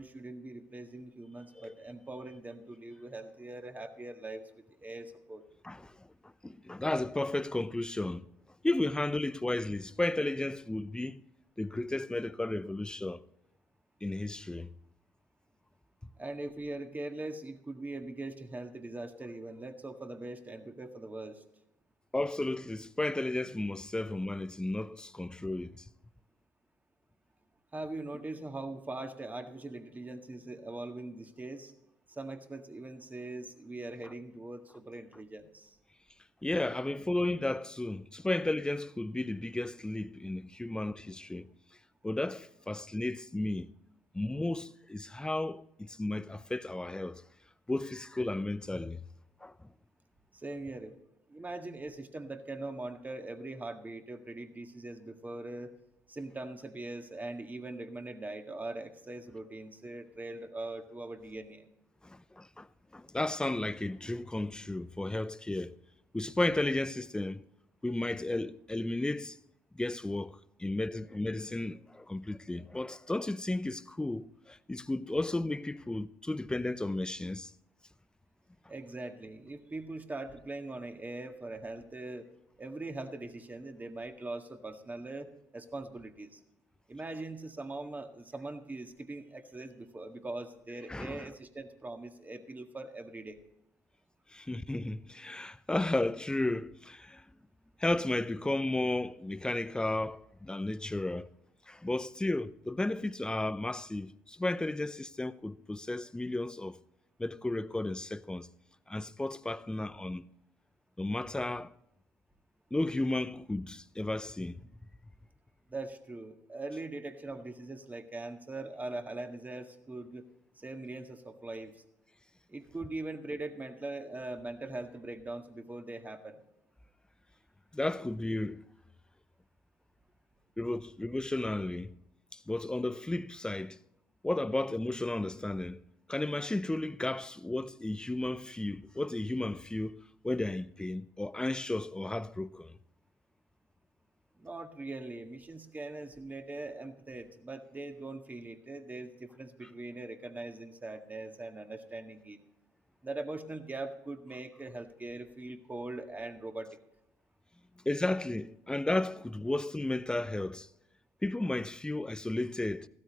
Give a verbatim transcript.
shouldn't be replacing humans but empowering them to live healthier, happier lives with A I support. That's a perfect conclusion. If we handle it wisely, super intelligence would be the greatest medical revolution in history. And if we are careless, it could be a biggest health disaster even. Let's hope for the best and prepare for the worst. Absolutely, super intelligence must serve humanity, not control it. Have you noticed how fast artificial intelligence is evolving these days? Some experts even says we are heading towards super intelligence. Yeah, I've been following that too. Super intelligence could be the biggest leap in human history. But that fascinates me most is how it might affect our health, both physical and mentally. Same here. Imagine a system that can now monitor every heartbeat, predict diseases before uh, symptoms appears, and even recommended diet or exercise routines uh, trailed uh, to our D N A. That sounds like a dream come true for healthcare. With super intelligence system, we might el- eliminate guesswork in med- medicine completely. But don't you think it's cool? It could also make people too dependent on machines. Exactly. If people start relying on A I for a health, uh, every health decision, they might lose their personal uh, responsibilities. Imagine someone, uh, someone is skipping exercise before because their A I assistant promise a pill for every day. Ah, true. Health might become more mechanical than natural, but still, the benefits are massive. Super intelligence system could process millions of medical records in seconds and spot partner on no matter no human could ever see. That's true. Early detection of diseases like cancer or Alzheimer's could save millions of lives. It could even predict mental, uh, mental health breakdowns before they happen. That could be revo- revolutionary. But on the flip side, what about emotional understanding? Can a machine truly grasp what a human feel, what a human feel when they are in pain or anxious or heartbroken? Not really. Machines can uh, simulate uh, empathy, but they don't feel it. Uh, There's difference between uh, recognizing sadness and understanding it. That emotional gap could make uh, healthcare feel cold and robotic. Exactly, and that could worsen mental health. People might feel isolated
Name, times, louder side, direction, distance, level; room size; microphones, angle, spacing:
voice 1, 0.0-5.4 16.2-21.4 27.7-31.7 32.1-35.8 50.3-51.0 51.3-55.7 56.1-61.7 78.7-82.3 82.6-86.4 86.9-93.4 115.7-120.3 120.6-121.8 122.5-126.4 144.4-152.4 153.0-156.8, right 2 dB, 25° right, 1.8 m, -41 dB
voice 2, 5.6-8.3 8.6-11.2 11.6-13.2 14.0-14.7 22.1-25.9 36.4-41.5 42.0-43.7 44.1-47.2 47.7-49.0 49.4-49.7 62.0-62.7 62.9-65.8 66.1-67.5 67.8-69.4 69.7-77.5 90.9-91.3 94.3-97.3 97.8-101.3 101.7-106.8 107.2-108.5 108.9-110.2 111.0-111.7 112.7-114.6 127.7-128.6 130.6-132.0 132.3-133.8 134.2-135.8 136.1-142.8 157.8-160.7 161.2-162.9, left 2 dB, 10° left, 0.6 m, -33 dB
15.5 x 13.0 x 3.1 m
hypercardioid pair, 60°, 7 cm